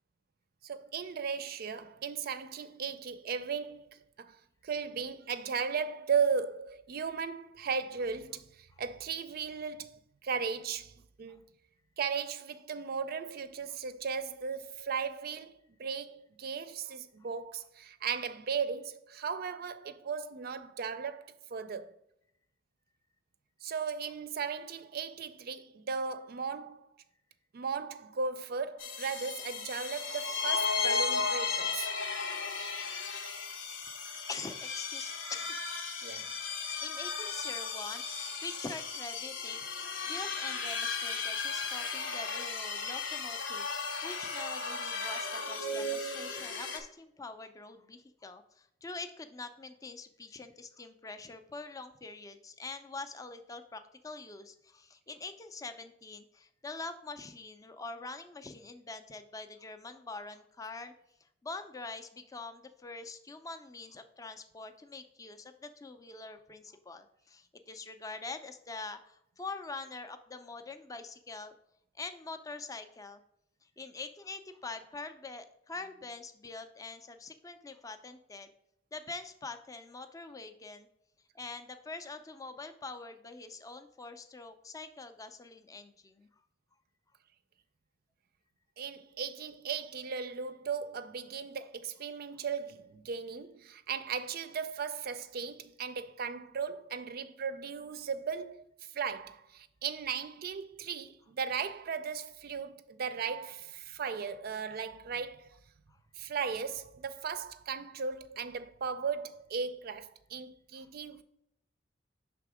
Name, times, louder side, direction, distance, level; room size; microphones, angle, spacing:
voice 1, 0.6-4.4 4.6-10.9 11.2-11.4 12.0-21.9 23.6-26.9 27.5-31.9 36.0-36.3 88.8-98.6 98.9-105.5 106.2-111.2, right 6 dB, 55° right, 0.4 m, -36 dB
sound 1, 28.8-46.8, left 4 dB, 90° left, 1.0 m, -35 dB
voice 2, 34.3-35.7 36.8-60.9 61.2-71.5 71.9-73.2 73.6-78.5 78.9-80.9 81.3-86.3 110.7-110.9, left 3 dB, 20° left, 0.4 m, -44 dB
5.8 x 3.5 x 4.8 m
head